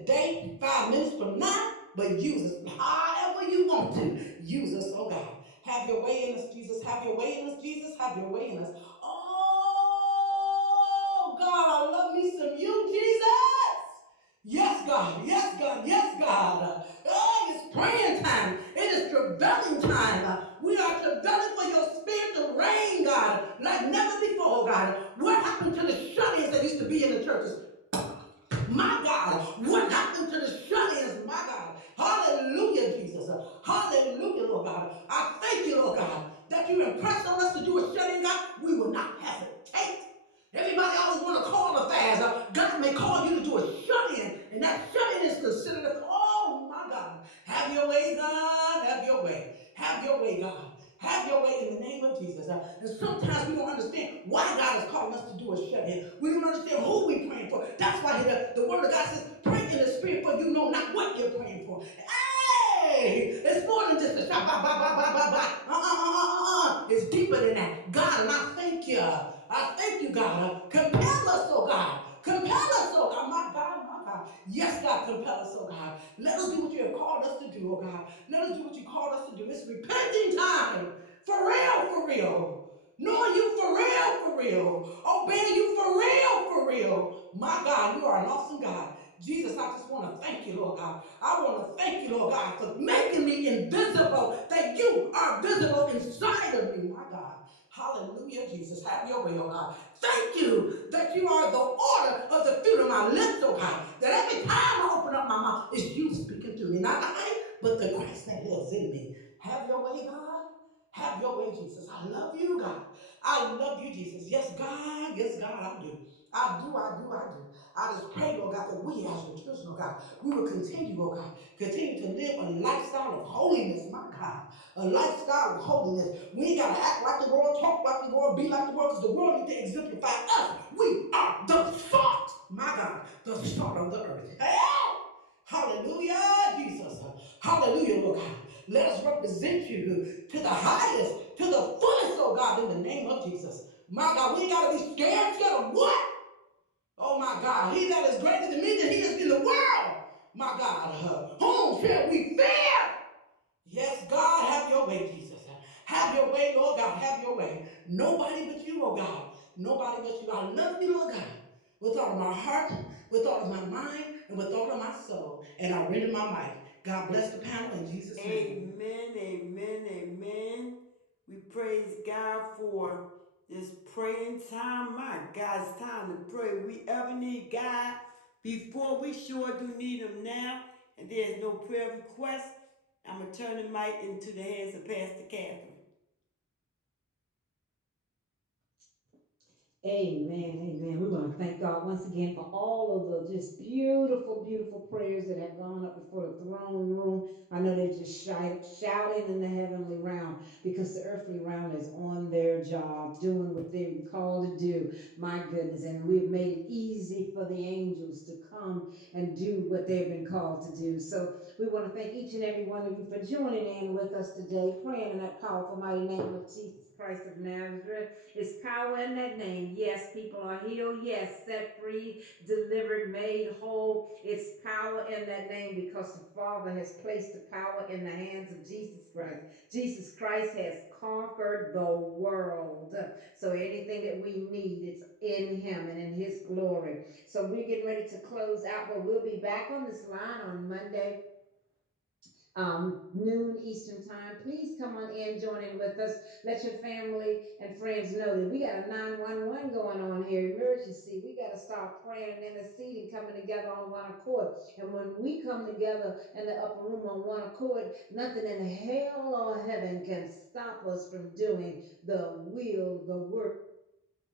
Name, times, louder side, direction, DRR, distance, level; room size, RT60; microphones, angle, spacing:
voice 1, 0.0-1.7 1.9-5.3 5.6-13.7 14.4-27.5 27.9-28.0 28.5-36.2 36.5-39.5 39.7-39.9 40.5-49.4 49.7-50.7 51.0-69.2 69.5-74.2 74.4-80.9 81.3-82.6 83.0-87.1 87.3-88.9 89.2-97.3 97.7-109.1 109.4-110.4 110.9-115.9 116.3-117.4 117.7-121.3 121.6-130.4 130.7-132.2 132.5-134.9 135.5-141.1 141.4-143.5 143.9-146.0 147.0-149.9 150.3-152.9 153.7-159.2 159.6-161.4 161.8-162.8 163.1-166.5 166.8-168.5, right 2 dB, 60° right, -4 dB, 1.5 m, -28 dB
voice 2, 168.2-170.8 171.3-173.0 173.5-178.0 178.4-180.6 181.0-182.5 183.0-185.7, left 2 dB, 35° left, 1 dB, 0.7 m, -35 dB
voice 3, 189.8-197.2 197.5-216.7 217.0-224.0 224.2-227.2 227.5-228.9 229.1-230.7 231.0-234.9 235.2-241.1 242.5-260.3 260.5-263.5, right 2 dB, 40° right, -2 dB, 0.5 m, -34 dB
4.8 x 3.0 x 3.0 m, 0.83 s
head